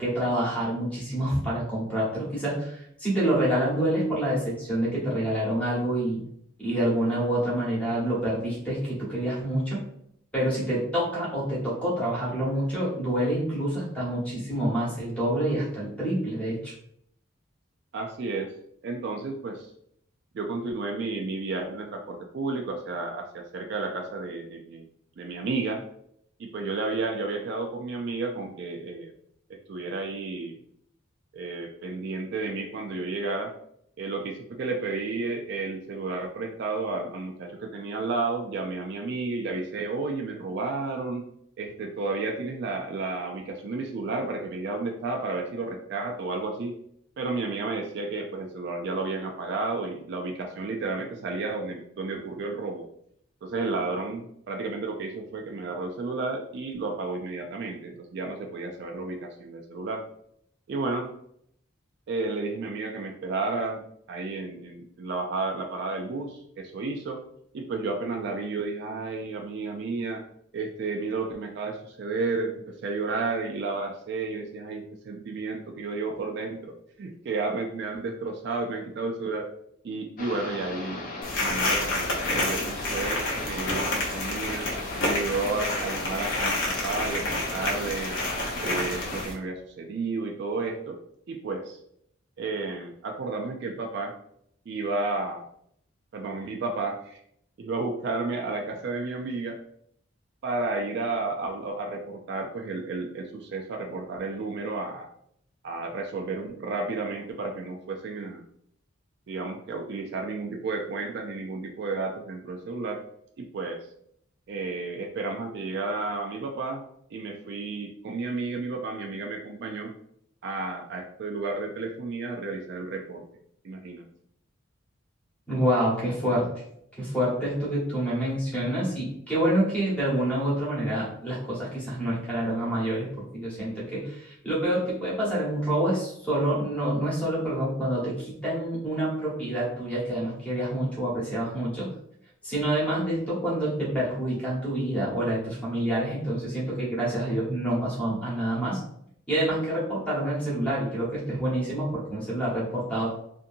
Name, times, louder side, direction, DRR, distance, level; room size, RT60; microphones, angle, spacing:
voice 1, 0.0-6.2 6.6-9.8 10.3-16.7 125.5-126.4 127.0-141.9 142.4-148.8 149.3-153.2, right 1 dB, 5° left, -6 dB, 1.0 m, -27 dB
voice 2, 17.9-18.5 18.8-19.7 20.3-24.9 25.2-25.8 26.4-29.1 29.5-30.6 31.3-33.5 34.0-41.2 41.6-46.7 47.2-52.8 53.4-60.0 60.7-61.1 62.1-67.2 67.5-70.2 70.5-79.5 79.8-81.1 81.4-84.7 85.0-88.2 88.6-91.0 91.3-91.8 92.4-94.1 94.7-95.4 96.1-97.2 97.6-99.6 100.4-105.1 105.6-108.4 109.3-113.0 113.4-113.8 114.5-116.8 117.1-119.9 120.4-123.2 123.6-124.1, right 3 dB, 55° right, 3 dB, 0.3 m, -32 dB
sound 1, 80.2-89.3, left 2 dB, 40° left, 0.4 m, -36 dB
sound 2, 81.2-89.3, left 2 dB, 70° left, 0.8 m, -29 dB
2.6 x 2.6 x 2.6 m, 0.70 s
head